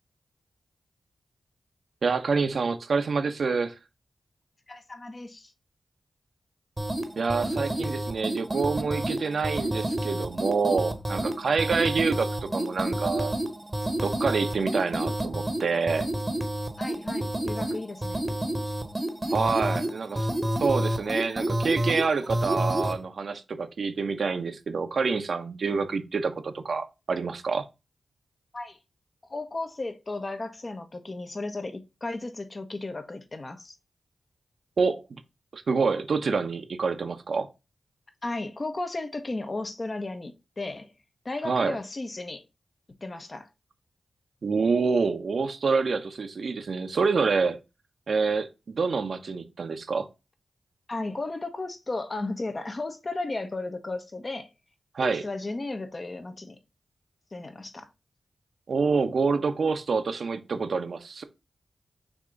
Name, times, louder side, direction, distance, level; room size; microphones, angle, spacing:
voice 1, 2.0-3.7 7.2-13.3 14.0-16.1 19.3-20.3 20.6-27.7 34.8-35.2 35.5-37.5 41.4-41.8 44.4-47.6 48.1-50.1 54.9-55.2 58.7-61.2, right 4 dB, 70° right, 1.0 m, -27 dB
voice 2, 4.7-5.5 16.8-18.3 28.5-28.8 29.3-33.8 38.2-40.9 41.2-42.4 43.0-43.5 50.9-54.5 55.0-56.6 57.3-57.9, left 2 dB, 40° left, 1.3 m, -34 dB
sound 1, 6.8-23.0, right 1 dB, 25° right, 1.1 m, -29 dB
6.1 x 3.0 x 5.2 m
cardioid pair, 55°, 0 cm